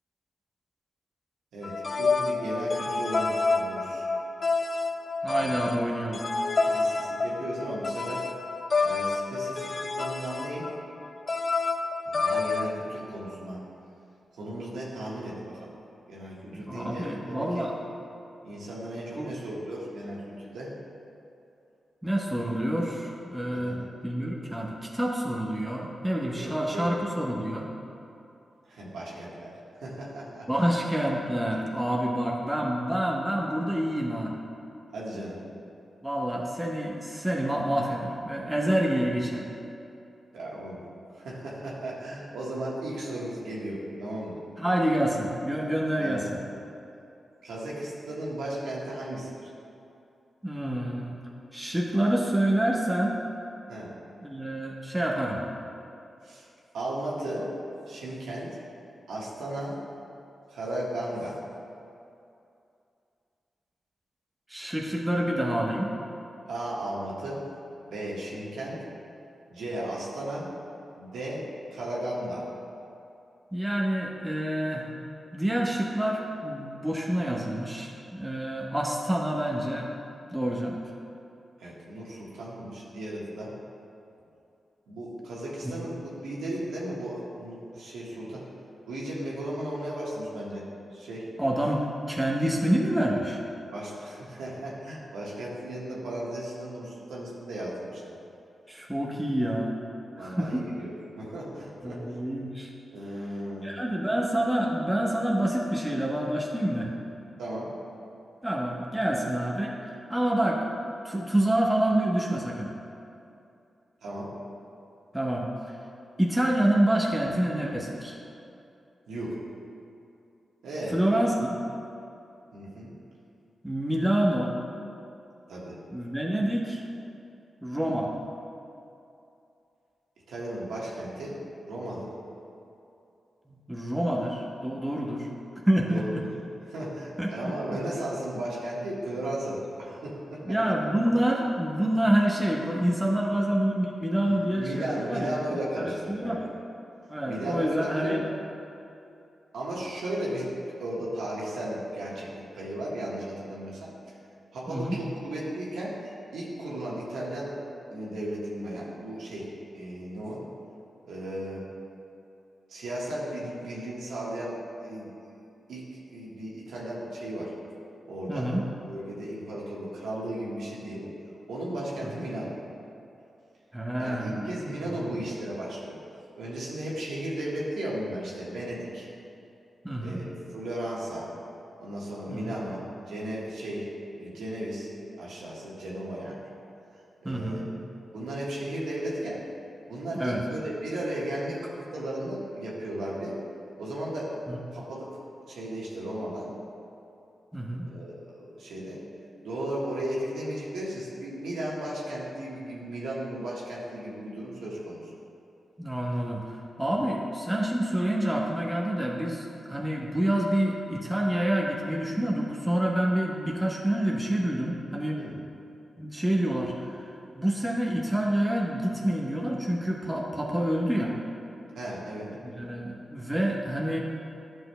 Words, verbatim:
Evet, bu tabii genel kültür oyunu oynuyoruz. Aynı anda oynuyoruz. Yani sık sık yapıyoruz ama bu sefer e, spesifik bir konudan değil, daha genel kültür konusuna. Konumuz ne tahmin et bakalım. Genel kültür deyince Abi tabii ki valla insanlar en çok ne çok soruluyor genel kültürde? ne soruluyor? Ee, bilmiyorum ki abi. Kitap soruluyor. Ne bileyim şa- Yok yok. şarkı soruluyor. Başkentler. Başkentler. Abi bak ben ben ben burada iyiyim ha. Hadi canım. Valla seni seni ma- mahvederim. Ve ezer yere geçerim. Tamam. O zaman ilk sorumuz geliyor. Tamam mı? Haydi gelsin. Gö- gönder gelsin. Ee, Kazakistan'ın başkenti hangisidir? Hmm. Şıkları söylersen Heh. e, şey yaparım. Almatı, Şimkent, Astana, Karaganda. Şık şıkları bir daha alayım. A. Almatı, B. Şimkent, C. Astana, D. Karaganda. Yani e, diğer şıklar boşuna yazılmış. E, Astana bence doğru cevap. Evet, Nur Sultan'mış diğer adı da. Bu Kazakistan'ın bu lideri değil mi bu Nur- şey Sultan? Bu iyice megaloman olmaya başlamış bence. Şey Adam kendi ismini mi vermiş? baş başkentin yanında parantez içinde Nur Sultan ismini de yazdırmışlar. Çok iyi ya. Vallahi iyi gidiyor. Vallahi iyiymiş. E Ee, hadi ben sana ben sana basit bir şeyle ba- başlayayım mı? tamam. Tamam gelsin abi. Ama bak tu- tuzağa falan düşme sakın. Tamam. Tamam. İtalya'nın başkenti neresidir? Yuh. Ee. Floransa, Hı hı. Milano, Tabii. Venedik, Roma. İtalya'nın başkenti Roma'dır. Roma'dır. Do- doğrudur. Doğrudur. Ama Rönesans'ın başkenti Floransa'dır. Ya bunlar bunlar hani şey insanlar bazen bunu Mi- Milano diye şey Milan, yapıyorlar ya Milano ile karıştırıyorlar. karıştırıyorlar. Evet o Milano yüzden ile hani böyle ama şöyle bir orada tarihsel gerçeklik payı var yanlış hatırlamıyorsam. hı Papalık hı, çok kuvvetliyken ilk kurulan İtalyan e, devletinin veya bu şey e, ne o? E, siyasal bir, birliğini sağlayan e, ilk e, bir İtalyan şeyi var hı orada. hı. O bölgede imparatorluğu, krallığı gibi bir şey diyelim. Onun Hı başkenti hı. Milano. Yani ilk kez Ha, Milano bu işlere başlıyor. Öncesinde hep şehir devletti ya bunlar işte. Venedik, hı hı, e, Floransa, ondan sonra hı hı, Milano, Cene şey, e, Ceneviz aşağısı, Cenova yani. hı hı. E, bunlar hep şehir devleti ya. Bunlar ilk Evet. böyle bir araya gelmek noktalarını yapıyorlar bir. O zaman da Hı papalık şeyde işte Roma'da hı, hı. e, şeyde doğal olarak orayı etkilemeyecekleri için bir Milan başkentliği gibi Milano'nun başkentliği gibi bir durum söz konusu. Anladım. Abi sen şimdi söyleyince aklıma geldi de biz hani bu yaz bir İtalya'ya gitmeyi düşünüyorduk. Sonra ben bir birkaç gün önce bir şey duydum. Hani Hı. şey diyorlar. Bu sene İtalya'ya gitmeyin diyorlar çünkü pa- Papa öldü ya. He, evet. Ee, ve hani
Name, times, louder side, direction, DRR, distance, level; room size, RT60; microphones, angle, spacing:
voice 1, 1.5-4.1 5.4-5.6 6.6-8.3 8.8-10.7 12.1-13.6 14.3-15.7 16.1-17.7 18.4-20.7 23.5-23.9 26.3-26.9 28.6-30.5 31.6-31.7 34.9-35.4 40.3-40.8 41.2-44.4 45.9-46.3 47.4-49.5 53.7-53.9 56.2-56.4 56.7-57.5 57.9-58.6 59.1-59.8 60.5-61.4 66.5-67.4 67.9-68.8 69.5-70.5 71.0-72.5 81.6-83.5 84.9-88.4 88.9-90.6 90.9-91.3 93.7-98.2 100.1-102.0 102.9-103.7 107.4-107.7 114.0-114.3 119.1-119.4 120.6-121.0 122.5-122.9 125.5-125.8 130.3-131.4 131.7-132.1 135.9-136.3 136.7-140.6 143.1-143.2 144.2-146.4 147.2-148.2 149.5-150.5 150.8-153.9 154.5-157.6 157.9-159.5 159.7-160.4 161.0-161.7 162.7-165.1 165.7-167.5 168.1-171.1 171.5-172.5 174.0-176.0 176.4-179.1 180.0-181.3 181.8-183.9 184.2-186.5 187.2-187.7 188.1-189.4 189.9-193.4 193.8-195.1 195.5-196.5 197.9-199.0 199.4-205.0 206.8-207.1 215.2-215.3 221.7-222.3, right 1 dB, 85° right, -5 dB, 1.3 m, -35 dB
sound 1, 1.6-12.7, left 3 dB, 50° left, 0.4 m, -28 dB
voice 2, 5.2-6.2 16.5-17.7 19.2-19.3 22.0-23.8 24.0-27.7 30.5-34.3 36.0-39.5 44.6-46.3 50.4-51.2 51.5-53.2 54.2-55.4 64.5-65.9 73.5-74.9 75.3-79.9 80.3-80.8 85.6-85.7 91.4-93.4 98.7-99.8 100.2-100.7 101.8-102.7 103.6-106.9 108.4-110.6 111.0-112.7 115.1-115.5 116.2-118.1 120.9-121.6 123.6-124.5 125.9-126.8 127.6-128.1 133.5-135.3 135.7-136.2 137.2-137.5 140.4-145.3 145.8-146.4 147.1-148.2 154.7-155.0 168.3-168.6 172.0-172.1 173.7-174.5 174.8-175.2 179.8-180.2 182.3-182.6 187.2-187.6 190.1-190.4 194.5-194.6 197.5-197.9 205.8-215.2 216.0-216.7 217.4-221.1 222.6-224.0, right 1 dB, 10° right, -2 dB, 1.0 m, -27 dB
11.0 x 6.1 x 2.2 m, 2.6 s
supercardioid pair, 45°, 0 cm